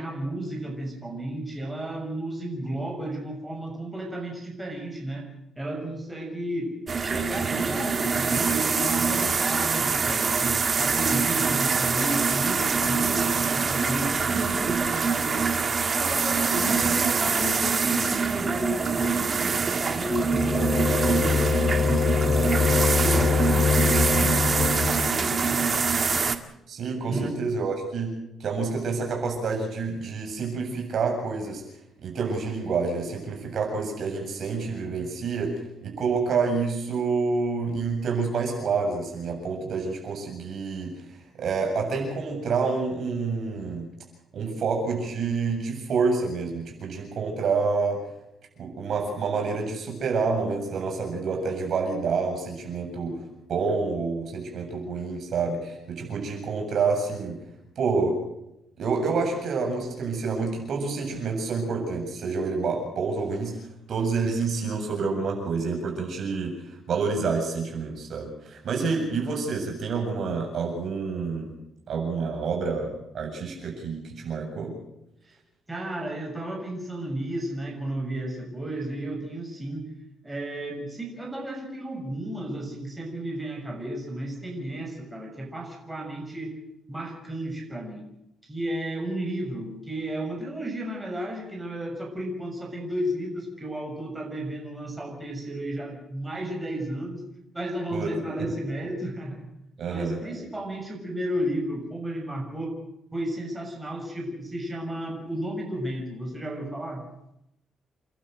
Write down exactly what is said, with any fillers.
A música, principalmente, ela nos engloba de uma forma completamente diferente, né? Ela consegue chegar exatamente onde a gente está, onde a gente quer ir, atingir a nossa mente, nos conduz a nossa mente, nos leva a nossa mente. Ela consegue exatamente o que precisamos naquele momento. A nossa mente ela tem esse poder de conseguir Sim, com certeza. Eu acho que, que a música tem essa capacidade de, de simplificar coisas em termos de linguagem, né? Simplificar coisas que a gente sente e vivencia e colocar isso em termos mais claros, assim, a ponto da gente conseguir é, até encontrar um, um, um foco de, de força mesmo, tipo, de encontrar tipo, uma, uma maneira de superar momentos da nossa vida ou até de validar um sentimento bom ou um sentimento ruim, sabe? Do tipo de encontrar assim, pô, eu, eu acho que a música me ensina muito que todos os sentimentos são importantes, sejam eles bons ou ruins, todos eles ensinam sobre alguma coisa, é importante valorizar esses sentimentos, sabe? Mas e, e você, você tem alguma, algum, alguma obra artística que, que te marcou? Cara, eu tava pensando nisso, né, quando eu vi essa coisa, e eu tenho sim. É, sim, eu, na verdade, eu tenho algumas, assim, que sempre me vêm à cabeça, mas tem essa, cara, que é particularmente marcante para mim, que é um livro, que é uma trilogia, na verdade, que, na verdade, só por enquanto só tem dois livros, porque o autor tá devendo lançar o terceiro aí já há mais de dez anos, mas não vamos entrar Puta. nesse mérito. Mas Aham. principalmente o primeiro livro, como ele marcou, foi sensacional. Se se chama O Nome do Vento. Você já ouviu falar?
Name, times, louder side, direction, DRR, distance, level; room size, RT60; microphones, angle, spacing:
voice 1, 0.0-5.2 5.5-15.5 15.9-25.8 27.0-27.3 75.7-79.9 80.2-86.5 86.9-88.0 88.5-97.2 97.5-99.4 99.9-102.8 103.1-107.0, right 1 dB, 15° right, 1 dB, 6.8 m, -33 dB
sound 1, 6.9-26.4, right 5 dB, 40° right, 1.8 m, -25 dB
sound 2, 20.1-25.2, left 5 dB, 55° left, 4.1 m, -23 dB
voice 2, 26.7-28.1 28.4-31.6 32.0-40.9 41.4-43.9 44.3-48.0 48.6-53.1 53.5-57.4 57.8-58.2 58.8-63.6 63.9-66.5 66.9-71.5 71.9-74.7 97.9-98.1 99.8-100.2, right 4 dB, 60° right, 2 dB, 7.7 m, -28 dB
29.5 x 12.0 x 7.9 m, 0.83 s
cardioid pair, 90°, 0 cm